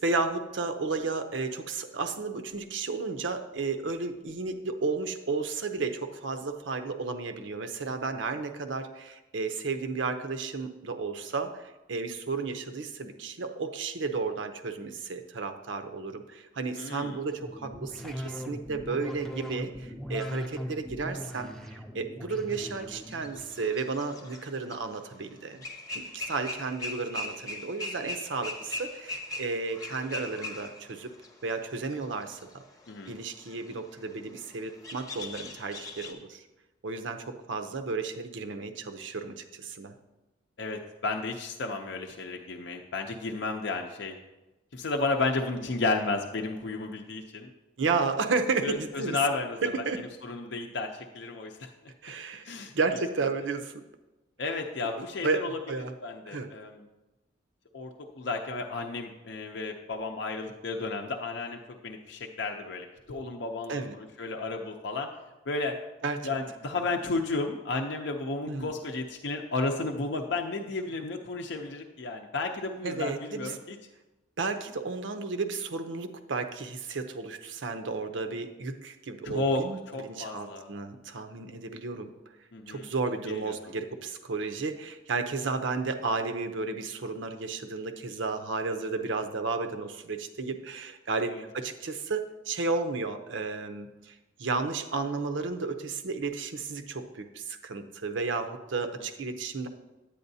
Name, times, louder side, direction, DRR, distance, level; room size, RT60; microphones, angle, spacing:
voice 1, 0.0-25.6 25.9-31.1 31.4-32.6 33.1-36.4 36.8-39.9 47.8-49.2 49.7-50.0 52.0-53.8 55.0-55.9 56.3-56.5 63.7-63.9 66.0-66.3 68.5-68.7 72.8-73.5 74.4-79.8 80.1-82.1 82.7-99.7, right 4 dB, 70° right, 8 dB, 0.7 m, -33 dB
voice 2, 16.8-17.2 32.9-33.2 40.6-44.2 44.7-47.5 48.6-49.6 50.0-51.7 52.4-52.7 54.4-55.6 56.0-56.8 57.7-65.1 65.5-65.8 66.2-73.8 79.2-80.7 82.5-82.9 83.3-83.7 91.2-91.4, left 3 dB, 65° left, 2 dB, 0.6 m, -33 dB
sound 1, 17.3-23.6, equal, ahead, 0.5 m, -40 dB
sound 2, 23.0-25.2 25.6-36.1, left 2 dB, 20° left, 0.9 m, -40 dB
10.0 x 8.8 x 2.7 m, 1.1 s
head